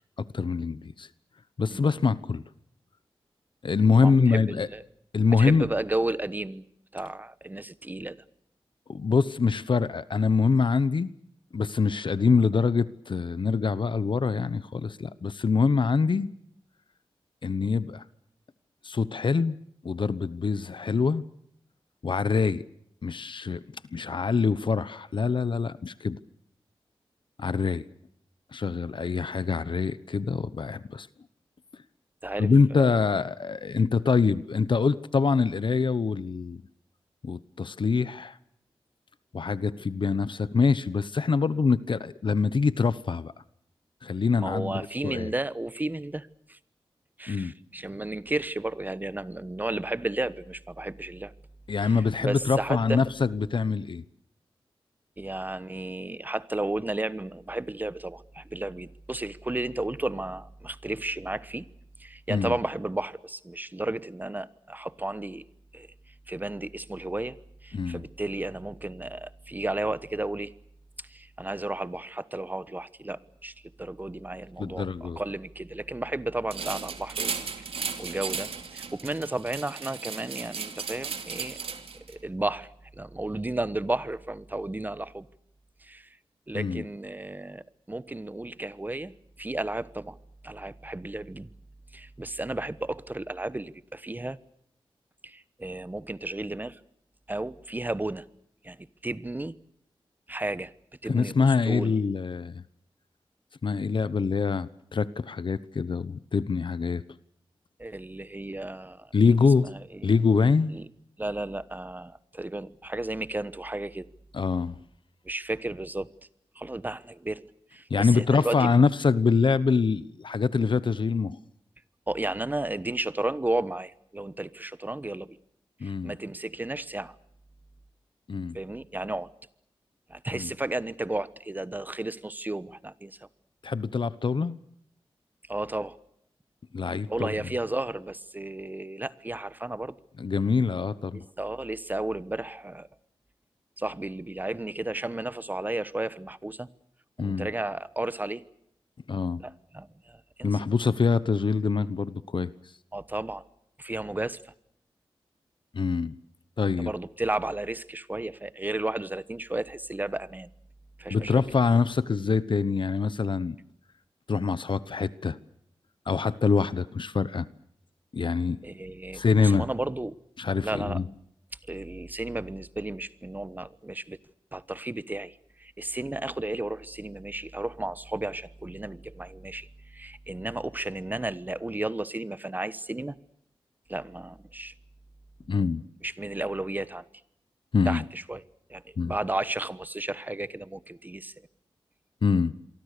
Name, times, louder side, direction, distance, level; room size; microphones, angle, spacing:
voice 1, 0.2-1.1 1.6-2.4 3.6-4.7 5.1-5.7 8.9-11.1 11.5-16.3 17.4-18.0 18.8-19.6 19.8-21.2 22.0-22.6 23.0-23.6 23.9-26.2 27.4-27.8 28.5-31.1 32.4-36.6 37.2-38.4 39.3-43.3 44.0-45.3 47.3-47.5 51.7-54.0 62.3-62.6 67.7-68.0 74.6-75.2 86.5-86.8 101.1-102.6 103.6-107.0 109.1-109.7 110.0-110.7 114.3-114.8 117.9-121.4 125.8-126.1 128.3-128.6 130.3-130.5 133.6-134.6 136.7-137.3 140.2-141.2 147.2-147.5 149.1-149.4 150.4-152.5 155.7-156.2 156.6-156.9 161.1-163.6 164.3-165.4 166.1-167.5 168.1-168.6 169.1-169.7 170.4-171.1 185.5-185.8 187.7-188.0 189.0-189.1 192.2-192.5, left 5 dB, 60° left, 1.0 m, -25 dB
voice 2, 3.9-4.8 5.4-6.6 6.9-8.2 32.2-32.5 32.8-32.9 44.3-46.6 47.2-51.3 51.8-51.9 52.2-53.0 55.2-61.7 62.0-65.4 65.7-65.9 66.3-67.4 67.6-70.5 71.0-77.7 78.0-81.6 82.1-85.3 85.8-86.1 86.5-90.2 90.4-91.5 91.9-94.4 95.2-96.8 97.3-98.2 98.6-99.5 100.3-100.7 101.0-101.9 107.8-109.1 109.6-110.1 110.7-110.9 111.2-114.1 115.2-116.1 116.5-118.7 122.1-125.4 125.8-127.1 128.5-129.3 130.1-133.3 135.5-136.0 137.1-140.0 141.4-142.9 143.8-146.7 147.2-148.4 149.4-150.6 152.9-153.4 153.8-154.5 156.8-160.5 161.0-161.4 168.6-170.2 170.6-171.0 171.7-174.2 174.5-183.2 183.9-184.7 186.0-187.1 187.8-188.4 188.7-191.3, right 2 dB, 20° right, 1.1 m, -33 dB
Metallic Rattle Prolonged, 76.5-82.1, right 5 dB, 85° right, 2.6 m, -35 dB
27.5 x 23.5 x 6.7 m
wide cardioid pair, 90°, 10 cm